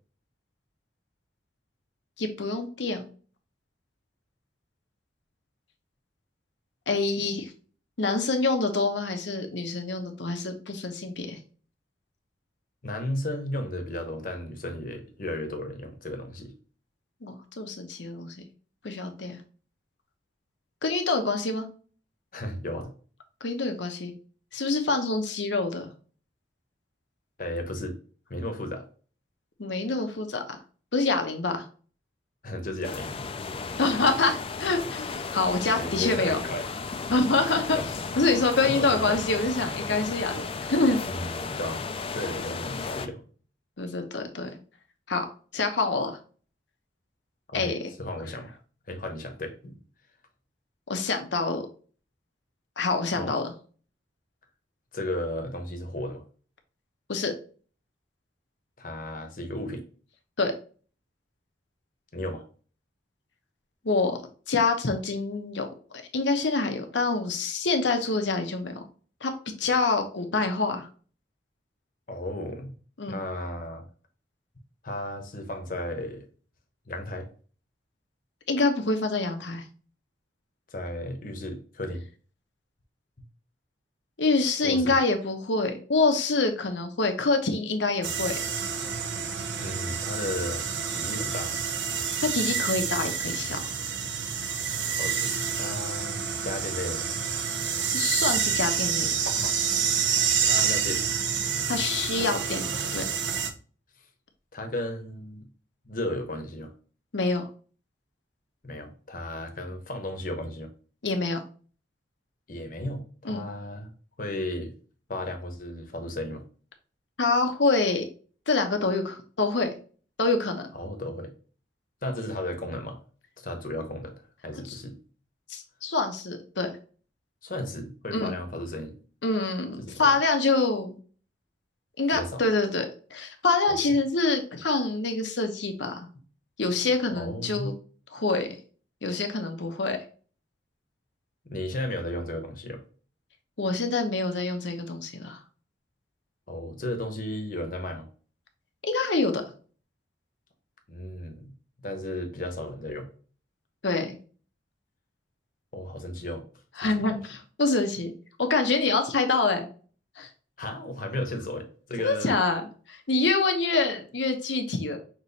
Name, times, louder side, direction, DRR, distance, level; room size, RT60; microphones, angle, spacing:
voice 1, 2.2-3.0 6.9-7.5 8.0-11.4 17.2-18.3 18.8-19.4 20.8-21.7 23.4-24.1 24.5-25.9 29.6-30.4 30.9-31.7 33.8-36.4 37.1-37.8 38.2-41.0 43.8-44.5 45.1-45.3 45.5-46.2 47.5-47.8 50.9-51.6 52.8-53.5 57.1-57.3 60.4-60.5 63.8-64.2 64.5-65.7 66.1-68.8 69.2-69.3 69.6-70.9 73.0-73.2 78.5-79.6 84.2-88.3 92.2-93.6 97.9-99.1 101.7-103.0 107.1-107.4 111.0-111.4 113.2-113.4 117.2-118.0 118.5-119.7 120.2-120.7 124.7-124.8 125.5-126.7 128.1-128.3 129.2-131.0 132.0-132.9 133.1-136.1 136.6-137.7 138.1-138.5 139.0-140.0 143.6-145.4 148.9-149.4 153.8-154.1 156.8-158.1 158.4-159.7 160.2-160.3 162.0-162.6 162.9-165.0, left 3 dB, 85° left, 6 dB, 0.9 m, -26 dB
voice 2, 12.8-16.5 22.3-22.8 27.4-28.0 28.3-28.8 32.4-33.2 35.8-36.7 37.7-37.9 38.6-39.2 41.1-41.8 42.1-43.2 47.5-48.5 48.9-49.8 53.1-53.3 54.9-56.2 58.8-59.8 62.1-62.4 72.1-72.7 73.1-73.9 74.8-76.3 76.9-77.3 80.7-82.0 84.6-85.0 89.6-91.6 95.0-97.1 100.4-101.0 104.5-105.5 105.8-106.7 108.6-110.7 112.5-113.9 114.2-114.7 115.1-116.4 120.7-121.3 122.0-123.0 123.4-124.2 124.4-125.0 127.4-128.9 129.9-130.1 132.1-132.4 133.7-133.8 137.1-137.7 141.4-142.8 146.5-148.1 150.9-151.5 151.8-153.1 155.7-156.4 157.0-157.2 160.6-162.4, left 1 dB, 50° left, 6 dB, 0.9 m, -34 dB
sound 1, 32.8-43.1, left 4 dB, 30° left, 0.4 m, -34 dB
sound 2, 88.0-103.5, right 7 dB, 90° right, 0.7 m, -28 dB
6.0 x 3.0 x 2.7 m, 0.41 s
head